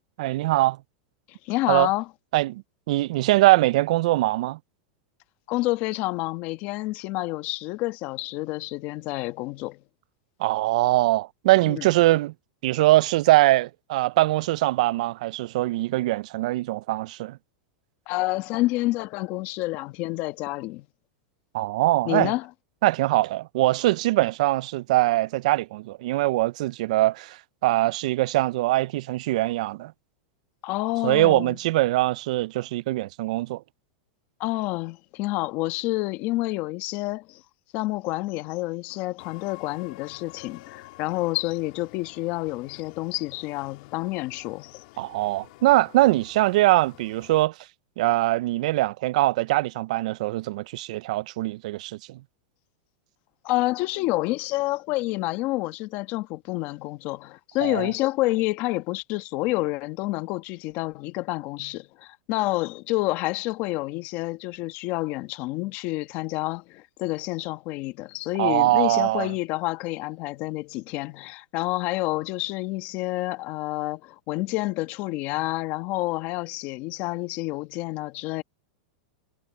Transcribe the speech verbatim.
哎，你好你，Hello，好，哎，你你现在每天工作忙吗？工作非常忙，每天起码有十个小时的时间在工作。哦，那你就嗯，是比如说是在呃办公室上班吗？还是说以一个远程的一种方式？呃三天在办公室两天在家里。哦，哎，你呢？那挺好的。我是基本上是在在家里工作，因为我自己的啊、是一个像做 I T 程序员一样的，所以我们哦，基本上是就是一个远程工作。哦，挺好。我是因为有一些项目管理，还有一些团队管理的事情，然后所以就必须要有一些东西是要当面说。哦，那那你像这样，比如说，呃，你那两天刚好在家里上班的时候，是怎么去协调处理这个事情？呃，就是有一些会议嘛，因为我是在政府部门工作，所以有一哦，些会议，它也不是所有人都能够聚集到一个办公室，那就还是会有一些就是需要远程去参加这个线上会议的，所以那些会哦，议的话可以安排在那几天。然后还有就是一些呃文件的处理啊，然后还要写一下一些邮件啊之类。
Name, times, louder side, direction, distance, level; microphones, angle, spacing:
voice 1, 0.2-0.8 1.7-1.9 2.3-4.6 10.4-12.3 12.6-17.4 21.5-22.3 22.8-29.9 31.0-33.6 45.0-47.5 48.0-52.2 57.6-57.9 68.4-69.3, right 18 dB, 60° right, 0.4 m, -22 dB
voice 2, 1.4-2.1 5.5-9.8 11.7-11.9 18.1-20.8 22.0-22.5 30.6-31.6 34.4-37.4 37.7-44.8 53.4-78.4, left 19 dB, 40° left, 1.4 m, -28 dB
sound 1, 39.2-47.4, left 19 dB, 55° left, 2.7 m, -49 dB
supercardioid pair, 155°, 4 cm